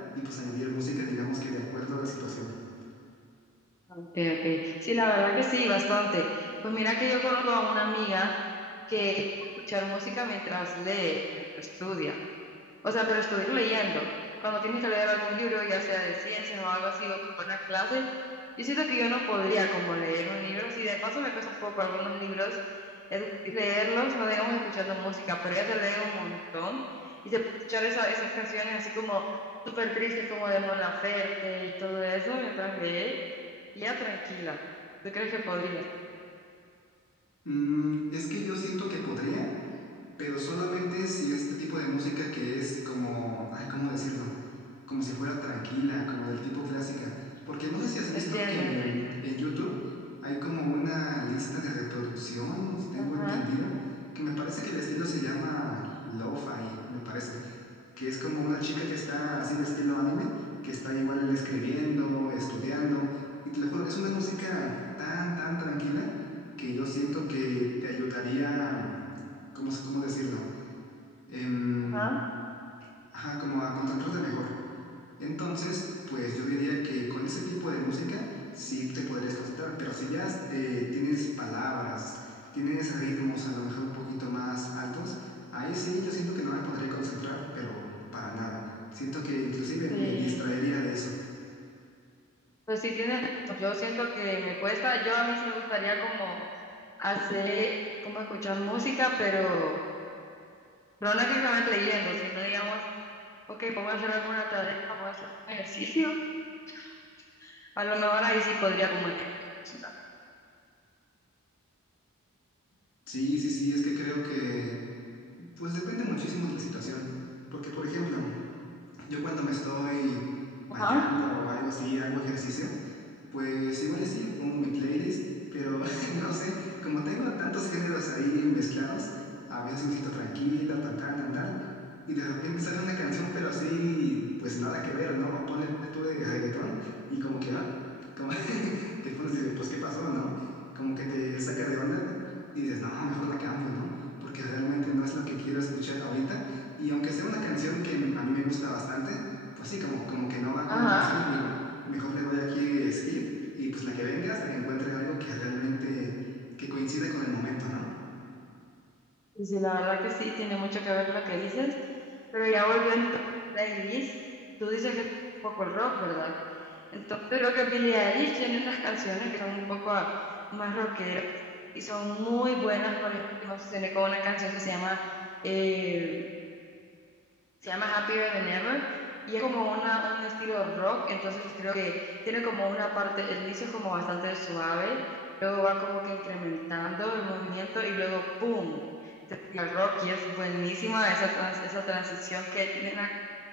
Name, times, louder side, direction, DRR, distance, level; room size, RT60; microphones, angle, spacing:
voice 1, 0.1-2.5 37.4-39.5 40.2-44.3 44.9-47.1 47.5-49.7 50.2-53.7 54.1-57.6 58.0-60.3 60.6-63.2 63.4-66.1 66.6-68.9 69.5-70.4 71.3-72.1 73.1-74.5 75.2-78.2 78.5-88.6 88.9-91.1 113.1-114.7 115.4-117.1 117.5-118.3 119.0-120.2 120.7-122.7 123.3-125.2 125.5-129.1 129.5-131.6 132.1-137.7 138.2-140.5 140.7-142.2 142.5-143.9 144.2-149.2 149.6-151.5 151.9-153.2 153.6-156.1 156.6-157.9, left 1 dB, 70° left, -4 dB, 3.4 m, -32 dB
voice 2, 3.9-8.3 8.9-9.3 9.7-12.1 12.8-14.1 14.4-17.2 17.5-18.1 18.6-22.6 23.1-27.4 27.7-29.4 29.7-33.1 33.8-34.6 35.0-35.8 48.1-48.8 53.0-53.4 71.9-72.2 89.9-90.4 92.7-96.6 97.0-99.8 101.0-102.8 103.5-105.2 105.5-106.2 106.7-106.9 107.4-109.2 109.6-109.8 120.7-121.1 150.7-151.3 159.4-161.7 162.3-164.1 164.6-165.1 165.4-166.3 166.9-170.1 170.5-171.3 171.7-175.0 175.4-176.2 177.6-178.8 179.3-185.0 185.4-189.1 189.5-193.1, left 1 dB, 15° left, 0 dB, 0.9 m, -30 dB
21.5 x 9.5 x 5.5 m, 2.4 s
head